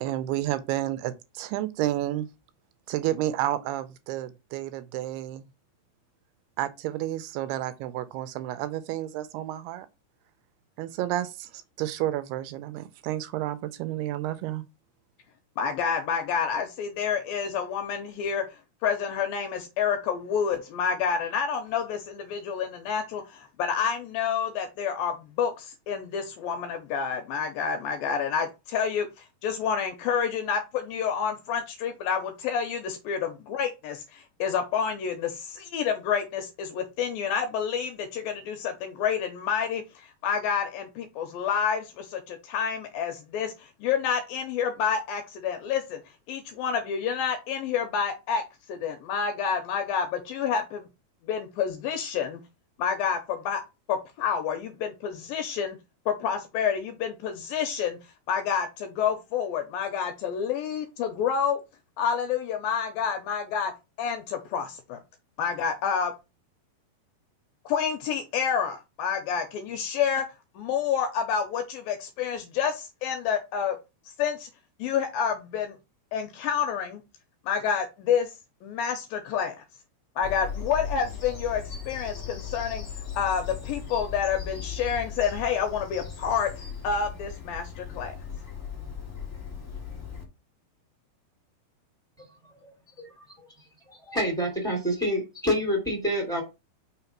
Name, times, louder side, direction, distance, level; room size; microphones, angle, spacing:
voice 1, 0.0-2.3 2.9-5.5 6.6-9.9 10.8-14.6, right 13 dB, 80° right, 2.5 m, -31 dB
voice 2, 15.6-18.4 18.8-46.0 46.3-48.4 48.7-50.9 51.2-52.4 52.8-53.6 53.9-55.8 56.1-58.0 58.3-61.6 62.0-63.7 64.0-65.0 65.4-66.1 67.7-70.3 70.6-73.8 74.2-74.5 74.8-75.8 76.1-77.0 77.5-78.3 78.6-79.6 80.2-82.8 83.1-86.5 86.8-88.2, left 7 dB, 80° left, 2.3 m, -28 dB
Bird vocalization bird call bird song, 80.2-90.2, left 7 dB, 45° left, 1.0 m, -38 dB
voice 3, 92.2-93.1 93.4-93.5 93.9-96.4, equal, ahead, 1.6 m, -28 dB
5.8 x 3.6 x 5.8 m
omnidirectional pair, 4.7 m